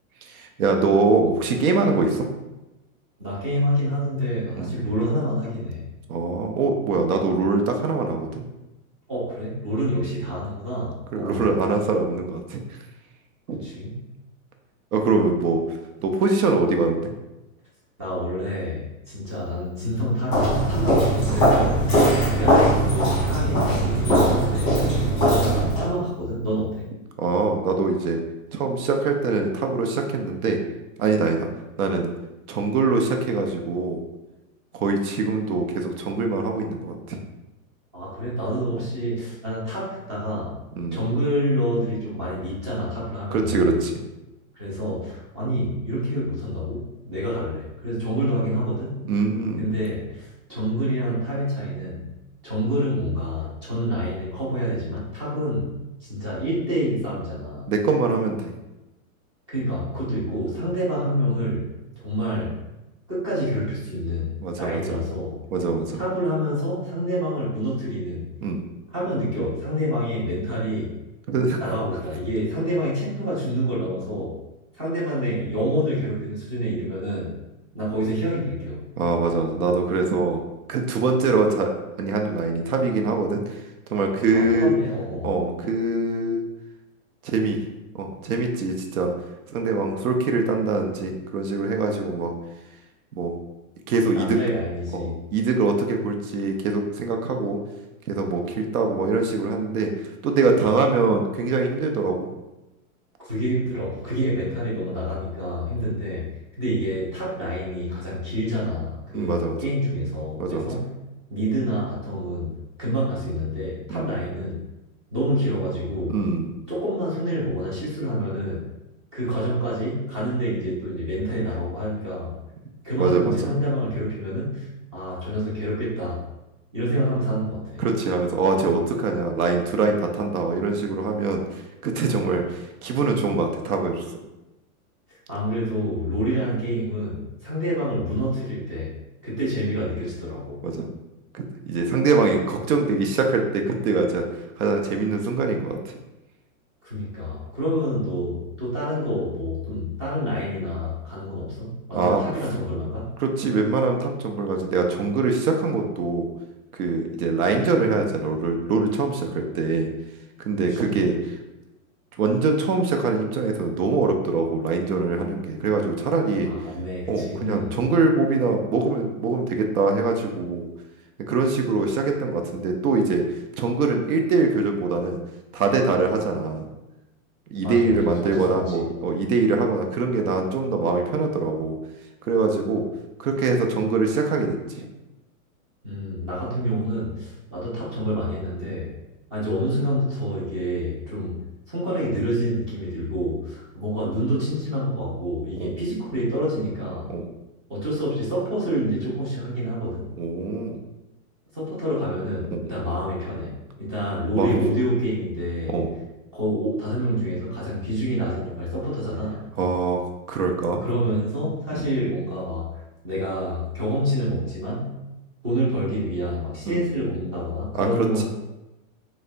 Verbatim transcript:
야, 너 혹시 게임하는 거 있어? 나 게임하긴 하는데 아, 나 지금 롤 하나만 하긴 해. 어, 어, 뭐야, 나도 롤 딱 하나만 하거든. 어, 그래? 롤은 역시 다 하는구나. 그래, 롤을 안 한 사람 없는 것 같아. 그치? 어, 그러면 뭐, 너 포지션 어디 가는데? 나 원래 진짜 나는 진성 타락 타락 그냥 하긴 진짜 탑만 갔거든. 넌 어때? 아, 나도 이제 처음 시작할 때는 탑으로 시작했는데, 아니다, 아니다. 나는 정글로 시작해가지고 거의 지금도 계속 정글만 하고 있는 것 같아. 아, 그래? 나도 혹시 나는 탑 했다가 음, 정글러들이 좀 많이 밉잖아 탑을 그렇지, 하면은. 그렇지. 그래서 아니 이렇게 못한다고? 내가 다르래. 그래서 정글도 하긴 하거든. 음, 근데 정글이랑 탑의 차이는 정글은 뭔가 전 라인을 커버해야 되지만 탑은 진짜 일 대일 싸움이잖아. 내 것만 하면 돼. 그러니까 그것도 있고 상대방 한 명을 정말 끝까지 괴롭힐 수 있는 맞아, 맞아. 라인이라서 맞아, 맞아. 탑을 하면서 상대방을 무너뜨리는 음. 하면 느껴. 상대방의 멘탈이 근데 나가고 있다. 이게 상대방의 챔프가 죽는 걸 넘어서 상대방의 영혼을 괴롭히는 수준에 이르면은 난 거기서 희열을 느껴. 아, 맞아, 맞아. 나도 그래서 그 두 번째로 자, 많이 하는 라인이 탑이긴 하거든. 정말 아, 그, 탑이네. 어. 어, 그 재미, 어, 재밌지. 진짜 상대방 솔킬을 딴다든지 그런 식으로 해가지고 막, 뭐, 계속 남자의 이득, 라인이지. 어, 이득을 어떻게 볼지 계속 생각하고 계속 뭐 길 따고 뭐 이런 식으로 하는데 또 내가 당하면 굉장히 힘들더라고. 그게 힘들어. 그게 멘탈이 너무 나가니까 힘든데, 근데 이게 탑 라인이 가장 길잖아. 응, 그 맞아, 맞아. 게임 중에서. 맞아, 맞아. 그래서 미드나 바텀은 금방 갈 수 있는데 탑 음, 라인은 너무 길어가지고 음, 조금만 손해를 보거나 실수를 하면은 그 과정까지 가는데 이제 또 이제 멘탈이 나가고 하니까 맞아, 그만큼 이제 맞아. 상대방을 괴롭히면은 아, 저 녀석 괴롭겠다 이런 생각하면서 하는 것 같아. 그렇지 하면서 어, 쟤 어떡하냐 라인 두 라인 다 탄다 막 이런 식으로 하면 그때 정말 기분은 좋은 것 같아 다 보여줬어. 안 그래도 롤이라는 게임은 상대방을 무너뜨릴 때 그때 재미가 느껴지더라고. 맞아. 그 이제 상대방이 걱정되기 시작할 때 그때가 진짜 가장 재밌는 순간인 것 같아. 그러니까 그러면 너 또 다른 거 뭐 좀 다른 라인이나 가는 건 없어? 완전 아, 탑이나 정글만 가? 그렇지. 웬만하면 탑 정글 가지. 내가 정글을 시작한 것도 그 이제 라인전을 해야 하잖아. 롤, 롤을 처음 시작할 때. 근데 그치? 그게 완전 처음 시작하는 입장에서 너무 어렵더라고 라인전을 하는 게. 그래가지고 차라리 아, 맞네. 어 그치? 그냥 정글 몹이나 먹으면 먹으면 되겠다 해가지고 그런 식으로 시작했던 것 같은데 또 이제 정글은 일 대일 교전보다는 다대다를 하잖아. 맞아. 이 대일을 그래서 어쩔 수 만들거나 없지. 뭐 어, 이 대일을 하거나 그런 게 난 좀 더 마음이 편하더라고. 그래가지고 그렇게 해서 정글을 시작하게 됐지. 음, 나 같은 경우는 나도 탑 정글 많이 했는데 아 이제 어느 순간부터 이게 좀 손가락이 느려지는 느낌이 들고 뭔가 눈도 침침한 것 같고 이게 어, 피지컬이 떨어지니까 어, 어쩔 수 없이 서폿을 이제 조금씩 하긴 하거든. 오, 서포터로 가면은 어, 일단 마음이 편해. 일단 롤이 마음이 오디오 게임인데 어, 거 다섯 명 중에서 가장 비중이 낮은 역할이 서포터잖아. 아 그럴까? 그러면서 사실 뭔가 막 내가 경험치는 없지만 돈을 벌기 위한 막 음. 씨에스를 모은다거나 아 그러면 그렇지.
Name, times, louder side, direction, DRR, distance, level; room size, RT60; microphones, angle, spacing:
voice 1, 0.3-2.3 4.6-4.8 6.1-8.4 11.1-12.6 13.5-13.6 14.9-17.1 21.3-21.6 24.8-25.1 27.2-28.2 28.5-30.6 31.0-31.5 31.8-32.1 32.5-34.0 34.7-37.2 40.8-41.0 43.3-44.0 49.1-49.7 57.7-58.5 64.4-65.0 65.5-66.0 68.4-68.6 71.3-71.8 79.0-80.4 80.7-81.7 82.0-83.6 83.9-84.8 85.2-86.4 87.2-87.6 87.9-89.1 89.5-92.3 93.1-93.4 93.9-94.4 94.9-97.6 98.1-99.9 100.2-102.3 105.8-106.0 109.1-109.6 110.4-110.7 113.9-114.1 116.1-116.5 123.0-123.3 127.8-134.0 140.6-140.9 141.3-144.2 144.6-145.9 151.9-152.2 153.2-156.3 156.7-159.9 160.4-161.4 162.2-166.5 167.1-170.7 171.3-173.2 173.6-175.2 175.5-176.7 177.5-181.8 182.2-182.8 183.2-184.9 195.6-195.8 197.1-197.3 200.2-200.8 202.5-202.7 204.4-204.6 205.7-205.9 209.6-210.0 210.3-210.8 211.7-211.9 216.7-217.0 217.7-218.1, right 3 dB, 85° right, 4 dB, 0.6 m, -23 dB
voice 2, 3.2-5.9 9.1-11.5 13.5-14.0 18.0-21.9 22.3-26.9 37.9-40.6 40.9-43.8 44.6-49.1 49.6-52.1 52.4-55.8 56.1-57.7 59.5-61.7 62.0-62.6 63.1-65.4 66.0-68.3 68.9-70.9 71.6-74.3 74.7-77.4 77.7-78.9 84.3-85.3 94.2-95.1 103.2-106.3 106.6-110.9 111.3-114.6 115.1-116.2 116.7-118.7 119.1-122.4 122.8-126.2 126.7-127.9 135.3-138.9 139.2-140.7 146.8-153.1 160.7-161.0 166.4-167.7 177.6-178.0 178.2-178.8 185.8-188.9 189.3-197.1 197.7-200.0 201.5-205.8 206.3-209.4 210.8-212.7 213.0-215.0 215.4-218.2, equal, 20° right, -8 dB, 0.5 m, -27 dB
Walk footsteps, 20.3-25.9, right 1 dB, 15° left, 0.8 m, -20 dB
3.2 x 2.0 x 2.5 m, 0.99 s
hypercardioid pair, 165°, 43 cm